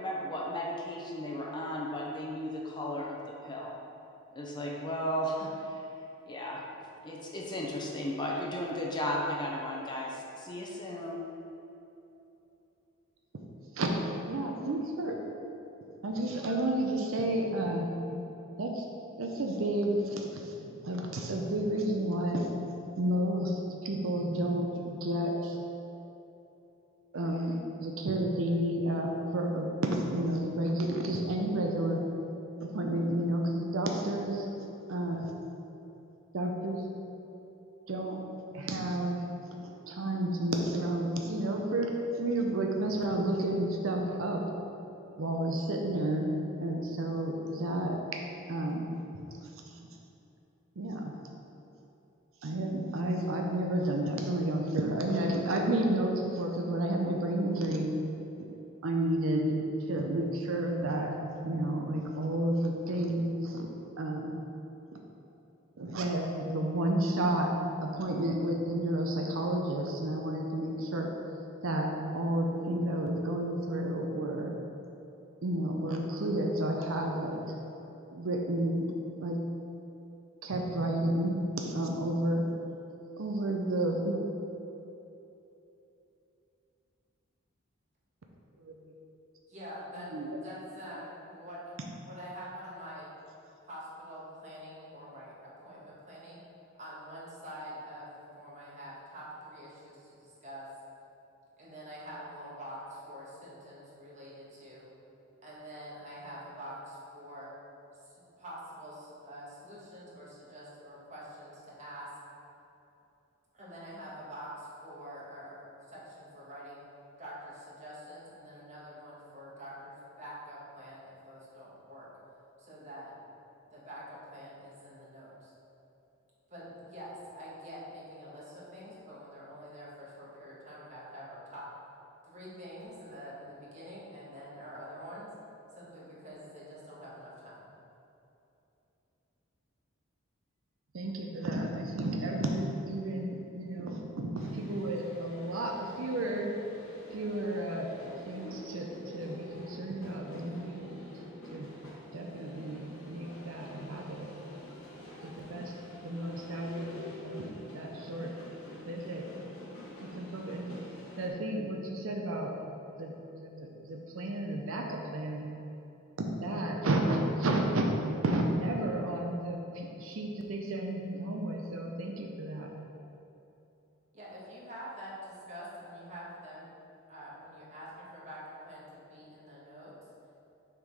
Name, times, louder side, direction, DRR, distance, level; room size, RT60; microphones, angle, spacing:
voice 1, 0.0-3.2 3.4-3.7 4.3-6.6 7.0-11.2, equal, 20° left, -2 dB, 0.7 m, -35 dB
voice 2, 14.3-15.2 16.0-18.2 18.6-18.9 19.2-22.5 23.0-25.6 27.1-32.0 32.6-34.5 34.9-35.3 36.3-36.9 37.9-38.2 38.5-39.2 39.6-41.9 42.2-44.4 45.2-46.3 46.6-48.0 48.5-49.2 50.8-51.1 52.4-57.9 58.8-59.6 59.9-61.2 61.4-63.7 64.0-64.3 65.8-71.1 71.6-74.5 75.4-77.6 78.1-78.9 79.2-79.4 80.4-82.4 83.2-84.2 88.6-88.7 90.1-90.4 140.9-146.5 147.1-147.9 148.3-151.0 151.5-151.7 152.1-154.3 155.2-155.7 156.0-158.3 158.7-159.2 160.0-160.8 161.2-162.6 162.9-165.5 166.2-168.0 168.2-172.7, right 1 dB, 70° right, 2 dB, 0.6 m, -31 dB
voice 3, 89.5-90.1 90.4-93.1 93.6-96.4 96.7-100.7 101.6-104.9 105.4-107.5 108.0-112.1 113.5-116.8 117.2-122.1 122.6-123.1 123.7-125.5 126.5-131.7 132.2-135.3 135.7-137.7 174.1-176.7 177.1-179.9, equal, 35° right, -6 dB, 1.4 m, -46 dB
sound 1, 144.4-161.3, left 1 dB, 85° left, 1.1 m, -48 dB
6.5 x 3.7 x 4.8 m, 2.9 s
head